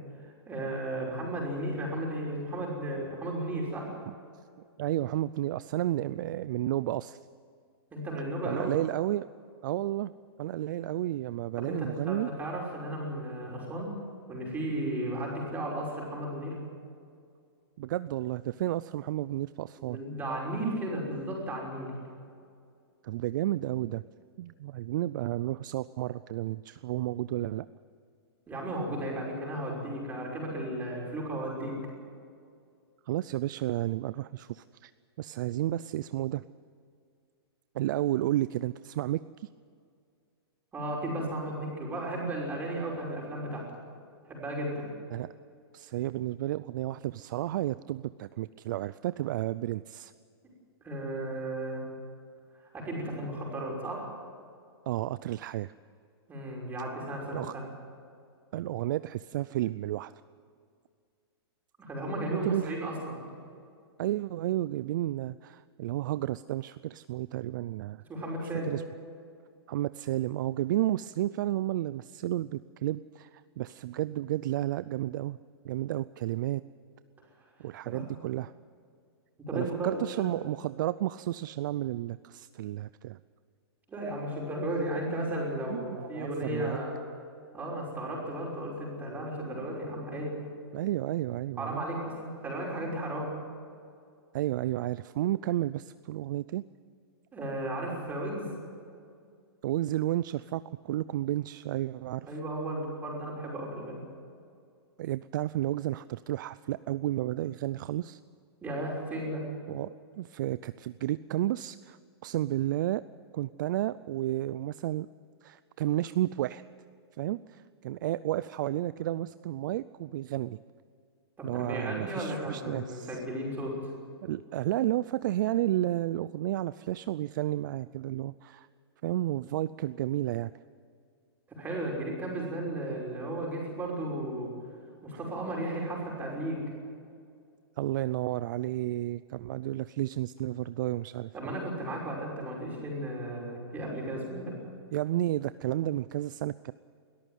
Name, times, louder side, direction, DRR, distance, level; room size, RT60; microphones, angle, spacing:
voice 1, 0.2-3.9 7.9-8.7 11.6-13.9 14.3-16.6 19.8-21.9 28.5-31.7 40.7-43.6 44.3-44.9 50.8-51.8 52.7-54.1 56.3-57.7 61.8-63.2 68.1-68.7 77.9-78.0 79.5-80.0 83.9-87.0 87.5-90.3 91.6-93.3 97.3-98.5 102.2-104.0 108.6-109.4 121.4-123.7 131.5-134.5 135.0-136.6 141.3-144.6, right 1 dB, 10° right, -3 dB, 5.8 m, -34 dB
voice 2, 4.8-7.2 8.4-9.3 9.6-10.1 10.4-12.3 17.8-20.0 23.0-24.0 24.4-27.7 33.1-34.9 35.2-36.5 37.7-39.5 45.1-45.3 45.7-50.1 54.9-55.7 57.3-57.5 58.5-60.1 62.3-62.7 64.0-68.0 68.4-68.8 69.7-75.4 75.6-76.6 77.6-78.5 79.5-83.2 85.7-86.8 90.7-91.8 94.3-96.6 99.6-102.3 105.0-108.2 109.7-113.0 113.3-115.1 115.4-116.6 117.2-120.6 121.4-123.2 124.2-128.7 129.0-130.5 137.8-141.5 144.9-146.7, right 14 dB, 50° right, 16 dB, 0.4 m, -32 dB
21.5 x 14.0 x 9.2 m, 2.3 s
hypercardioid pair, 155°, 14 cm